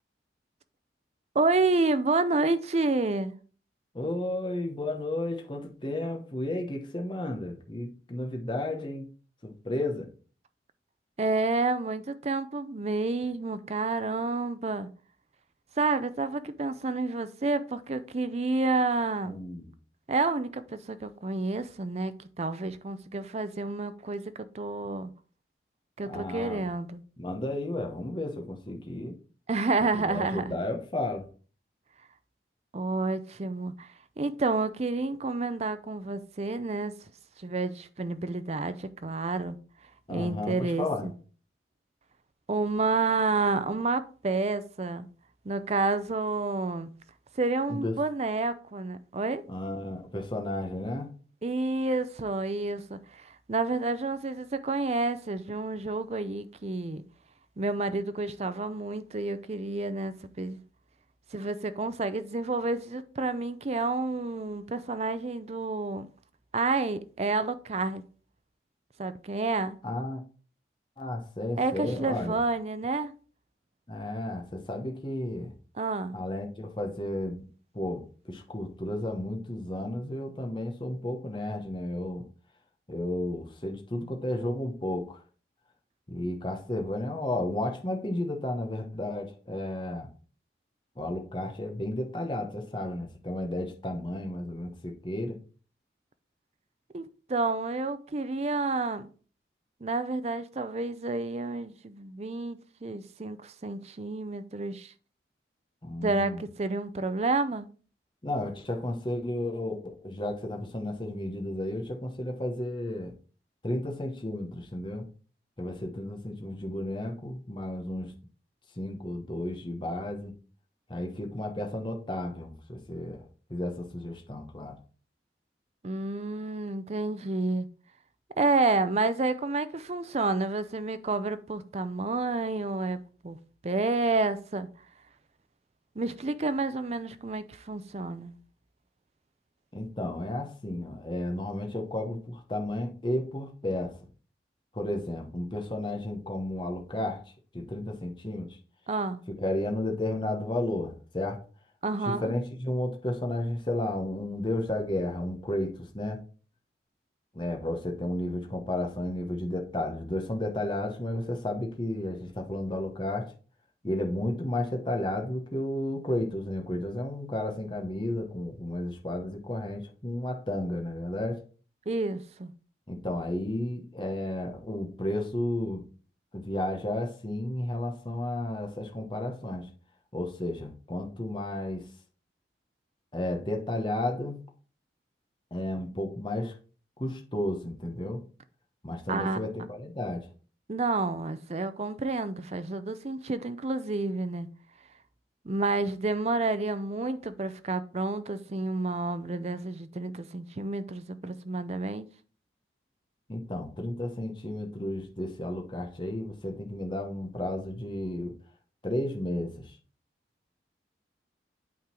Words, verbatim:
Oi, boa noite. Oi, boa noite, quanto tempo? E aí, o que que você manda? Que, que novidade, hein? Surpresa? É, muito tempo mesmo, caramba. Sabe, eu tava aqui pensando em você porque eu queria. Hum. É a única pessoa que eu conheço, né, que talvez consiga fazer uma coisa que eu tô que eu tô Ah, querendo. manda aí, ué, vamos ver se eu conseguir. Se eu puder ajudar, eu falo. Ótimo. Então, eu queria encomendar com você, né, se tiver disponibilidade, é claro, e Aham, pode interesse. falar. uma, uma peça. No caso, seria Um um pers- boneco, né? Oi? ah, personagem, né? Isso, isso. Na verdade, eu não sei se você conhece, é de um jogo aí que meu marido gostava muito e eu queria, né, saber se você consegue desenvolver isso pra mim, que é um personagem do. Ai, é Alucard. Sabe quem é? Ah, ah, sei, É sei. Olha, Castlevania, né? é, você sabe que Ah. além de eu fazer, pô, esculturas há muitos anos, eu também sou um pouco nerd, né? Eu, eu sei de tudo quanto é jogo um pouco. E Castlevania, ó, uma ótima pedida, tá? Na verdade, é, o Alucard é bem detalhado, você sabe, né? Você tem uma ideia de tamanho, mais ou menos, que você queira. Então, eu queria. Na verdade, talvez aí uns vinte e cinco centímetros. Será que Hum. seria um problema? Não, eu te aconselho, já que você está pensando nessas medidas aí, eu te aconselho a fazer trinta centímetros, entendeu? Que vai ser trinta centímetros de boneco, mais uns cinco, dois de base. Aí fica uma peça notável, se você fizer essa sugestão, claro. Hum, entendi. É, mas aí como é que funciona? Você me cobra por tamanho, é por peça? Me explica mais ou menos como é que funciona. Então, é assim, ó, é, normalmente eu cobro por tamanho e por peça. Por exemplo, um personagem como o Alucard, de trinta centímetros, Ah, ficaria num determinado valor, certo? aham, Diferente de um outro personagem, sei lá, um, um deus da guerra, um Kratos, né? Né, para você ter um nível de comparação e nível de detalhe. Os dois são detalhados, mas você sabe que a gente está falando do Alucard e ele é muito mais detalhado do que o Kratos, né? O Kratos é um cara sem camisa, com, com umas espadas e corrente, com uma tanga, não é verdade? isso. Então, aí é, o preço viaja assim em relação a essas comparações. Ou seja, quanto mais é, detalhado, é um pouco mais custoso, entendeu? Mas também você vai ter Ah, qualidade. não, isso eu compreendo, faz todo sentido, inclusive, né? Mas demoraria muito para ficar pronto, assim, uma obra dessas de trinta centímetros aproximadamente? Então, trinta centímetros desse alucard aí, você tem que me dar um prazo de três meses.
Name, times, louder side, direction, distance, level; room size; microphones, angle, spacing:
voice 1, 1.3-3.4 11.2-14.9 15.8-19.4 20.1-25.1 26.0-27.0 29.5-30.6 32.7-36.9 37.4-39.6 40.1-41.1 42.5-45.1 45.4-46.9 47.4-49.4 51.4-57.0 57.6-60.6 61.3-66.1 66.5-68.0 69.0-69.8 71.6-73.1 75.8-76.2 96.9-99.1 99.8-104.9 106.0-107.7 125.8-127.7 128.4-133.4 133.6-134.7 136.0-138.3 148.9-149.2 151.8-152.2 171.9-172.5 189.1-189.4 190.7-194.5 195.4-202.1, right 3 dB, 35° right, 0.5 m, -29 dB
voice 2, 3.9-9.1 9.4-10.1 19.2-19.7 26.0-26.7 27.2-29.2 30.0-31.3 40.1-41.1 47.7-47.9 49.5-51.1 69.8-70.2 71.0-72.4 73.9-75.5 76.1-77.4 77.7-82.2 82.9-85.2 86.1-90.1 91.0-95.4 105.8-106.4 108.2-113.1 113.6-115.1 115.6-118.1 118.7-120.4 120.9-123.2 123.5-124.8 139.7-143.9 144.7-147.2 147.5-148.6 149.4-151.4 152.1-156.2 157.3-163.3 163.8-171.4 172.9-175.8 176.3-179.7 180.1-181.9 183.1-184.4 185.5-186.6 187.0-188.2 188.8-190.3 203.3-208.3 208.8-209.8, left 1 dB, 25° left, 1.0 m, -33 dB
8.6 x 3.8 x 4.4 m
head